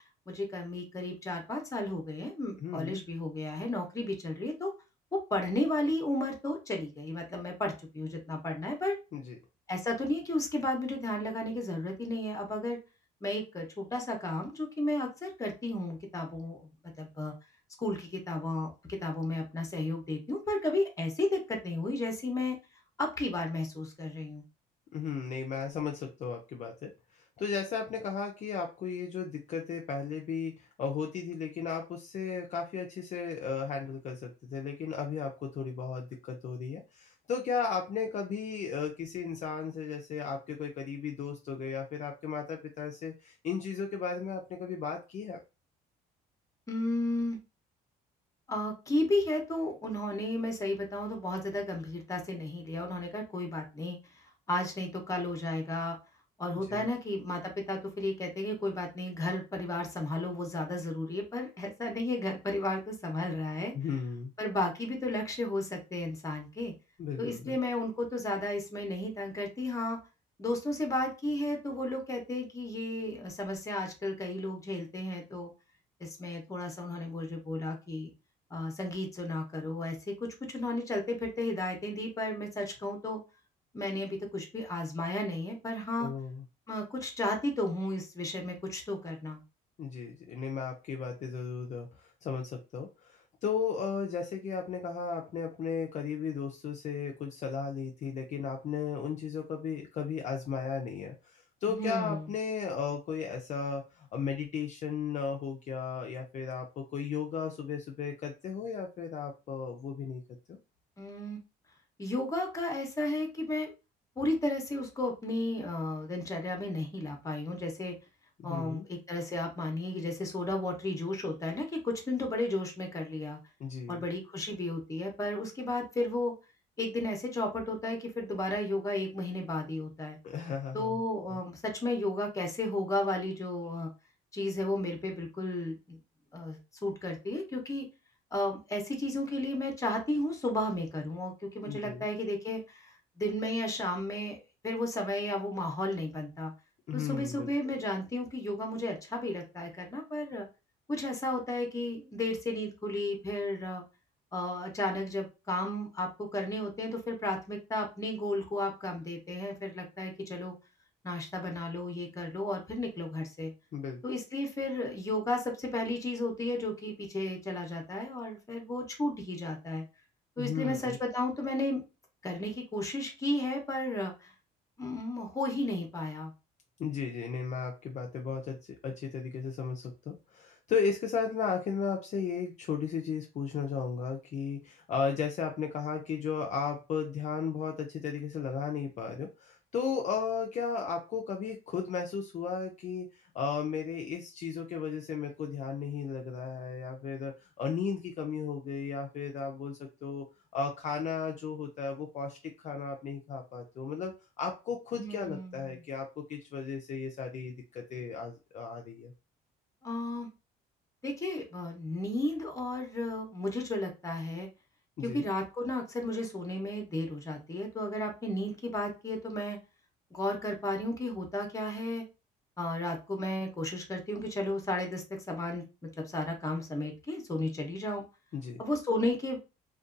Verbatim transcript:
मुझे कमी करीब चार पाँच साल हो गए हैं, उम, हुँ, कॉलेज भी हो गया है, नौकरी भी चल रही है, तो वो पढ़ने वाली उम्र तो चली गई, मतलब मैं पढ़ चुकी हूँ जितना पढ़ना है, पर जी। ऐसा तो नहीं है कि उसके बाद मुझे ध्यान लगाने की ज़रूरत ही नहीं है। अब अगर मैं एक छोटा-सा काम जो कि मैं अक्सर करती हूँ किताबों मतलब अ, स्कूल की किताबों किताबों में अपना सहयोग देती हूँ, पर कभी ऐसी दिक्कत नहीं हुई जैसी मैं अब की बार महसूस कर रही हूँ। हुँ, नहीं मैं समझ सकता हूँ आपकी बातें। तो जैसे आपने कहा कि आपको ये जो दिक्कतें पहले भी अ, होती थी लेकिन आप उससे काफ़ी अच्छे से अ, हैंडल कर सकते थे, लेकिन अभी आपको थोड़ी बहुत दिक्कत हो रही है। तो क्या आपने कभी अ, किसी इंसान से जैसे आपके कोई करीबी दोस्त हो गए या फिर आपके माता-पिता से इन चीज़ों के बारे में आपने कभी बात की है? उम अ, की भी है तो उन्होंने मैं सही बताऊँ तो बहुत ज़्यादा गंभीरता से नहीं लिया। उन्होंने कहा कोई बात नहीं, आज नहीं तो कल हो जाएगा। और होता है जी। ना कि माता-पिता तो फिर ये कहते हैं कि कोई बात नहीं, घर परिवार सँभालो वो ज़्यादा ज़रूरी है, पर ऐसा नहीं है, घर परिवार तो सँभल रहा है, हुँ, पर बाकी भी तो लक्ष्य हो सकते हैं इंसान के। तो बिल्कुल, इसलिए बिल्कुल। मैं उनको तो ज़्यादा इसमें नहीं तंग करती। हाँ, दोस्तों से बात की है तो वो लोग कहते हैं कि ये समस्या आजकल कई लोग झेलते हैं, तो इसमें थोड़ा-सा उन्होंने मुझे बोला कि अ, संगीत सुना करो, ऐसे कुछ-कुछ उन्होंने चलते-फिरते हिदायतें दी, पर मैं सच कहूँ तो मैंने अभी तक कुछ भी आज़माया नहीं है। पर हाँ, ओह! अ, कुछ चाहती तो हूँ इस विषय में कुछ तो करना। जी, जी। नहीं, मैं आपकी बातें ज़रूर अ, समझ सकता हूँ। तो अ, जैसे कि आपने कहा आपने अपने करीबी दोस्तों से कुछ सलाह ली थी, लेकिन आपने उन चीज़ों को भी कभी आज़माया नहीं है। तो क्या हुँ। आपने अ, कोई ऐसा अ, मेडिटेशन हो गया या फिर आप कोई योगा सुबह-सुबह करते हो या फिर आप अ, वो भी नहीं करते हो? उम, योगा का ऐसा है कि मैं पूरी तरह से उसको अपनी अ, दिनचर्या में नहीं ला पाई हूँ। जैसे अ, हुँ, एक तरह से आप मानिए कि जैसे सोडा वाटरी जोश होता है ना, कि कुछ दिन तो बड़े जोश में कर लिया और जी। बड़ी खुशी भी होती है, पर उसके बाद फिर वो एक दिन ऐसे चौपट होता है कि फिर दोबारा योगा एक महीने बाद ही होता है। तो अ, सच में योगा कैसे होगा वाली जो अ, चीज़ है वो मेरे पे बिल्कुल अ, सूट करती है, क्योंकि अ, ऐसी चीज़ों के लिए मैं चाहती हूँ सुबह में करूँ, और क्योंकि मुझे लगता जी। है कि देखिए दिन में या शाम में फिर वो समय या वो माहौल नहीं बनता। तो हुँ, सुबह-सुबह मैं बिल्कुल। जानती हूँ कि योगा मुझे अच्छा भी लगता है करना, पर कुछ ऐसा होता है कि देर से नींद खुली, फिर अ, अ, अचानक जब काम आपको करने होते हैं तो फिर प्राथमिकता अपने गोल को आप कम देते हैं। फिर लगता है कि चलो नाश्ता बना लो, ये कर लो और फिर निकलो घर से। तो बिल्कुल। इसलिए फिर योगा सबसे पहली चीज़ होती है जो कि पीछे चला जाता है और फिर वो छूट ही जाता है। तो इसलिए मैं सच हुँ। बताऊँ तो मैंने करने की कोशिश की है, पर उम, हो ही नहीं पाया। जी, जी। नहीं, मैं आपकी बातें बहुत अच्छी अच्छी तरीके से समझ सकता हूँ। तो इसके साथ मैं आखिर में आपसे ये एक छोटी-सी चीज़ पूछना चाहूँगा कि अ, जैसे आपने कहा कि जो आप ध्यान बहुत अच्छी तरीके से लगा नहीं पा रहे हो, तो अ, क्या आपको कभी खुद महसूस हुआ है कि अ, मेरे इस चीज़ों की वज़ह से मेरे को ध्यान नहीं लग रहा है या फिर अ, नींद की कमी हो गई या फिर आप बोल सकते हो अ, खाना जो होता है वो पौष्टिक खाना आप नहीं खा पाते हो? मतलब आपको खुद क्या लगता है हुँ। कि आपको किस वजह से ये सारी दिक्कतें आज आ रही है? अ, देखिए अ, नींद और अ, मुझे जो लगता है, क्योंकि जी। रात को ना अक्सर मुझे सोने में देर हो जाती है, तो अगर आपने नींद की बात की है तो मैं गौर कर पा रही हूँ कि होता क्या है। अ, रात को मैं कोशिश करती हूँ कि चलो साढ़े दस तक सामान मतलब सारा काम समेट के सोने चली जाऊँ। जी। अब वो सोने के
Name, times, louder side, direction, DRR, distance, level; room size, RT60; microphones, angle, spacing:
voice 1, 0.3-4.7 5.1-9.0 9.7-12.8 13.2-16.7 17.0-17.3 17.8-22.6 23.0-24.4 46.7-47.4 48.5-54.0 54.5-56.0 56.4-63.7 64.4-66.7 67.2-70.0 70.4-75.5 76.0-78.1 78.5-83.2 83.7-86.1 86.7-89.4 101.7-102.3 111.0-111.4 112.0-113.7 114.2-117.9 118.4-123.4 123.9-126.3 126.8-130.2 130.7-133.9 134.3-136.0 136.3-137.9 138.3-146.5 146.9-150.5 150.9-153.8 154.3-160.5 161.0-163.5 164.0-169.9 170.4-171.8 172.2-174.3 174.8-176.3 204.9-205.8 209.8-210.3 211.0-214.5 215.0-219.6 220.1-222.0 222.6-228.0 228.6-229.4, left 1 dB, 20° left, 3 dB, 0.8 m, -33 dB
voice 2, 2.6-3.0 9.1-9.4 24.9-45.4 56.7-56.9 63.7-64.3 67.0-67.6 86.0-86.4 89.8-110.2 110.5-110.6 118.4-118.9 123.6-124.0 130.2-131.0 131.3-131.4 141.7-142.0 146.9-147.5 163.7-164.0 170.4-171.0 176.8-178.6 178.8-200.2 200.5-209.1 215.0-215.3 228.3-228.6, left 6 dB, 45° left, 3 dB, 0.4 m, -35 dB
2.5 x 2.2 x 2.5 m, 0.29 s
cardioid pair, 110°, 17 cm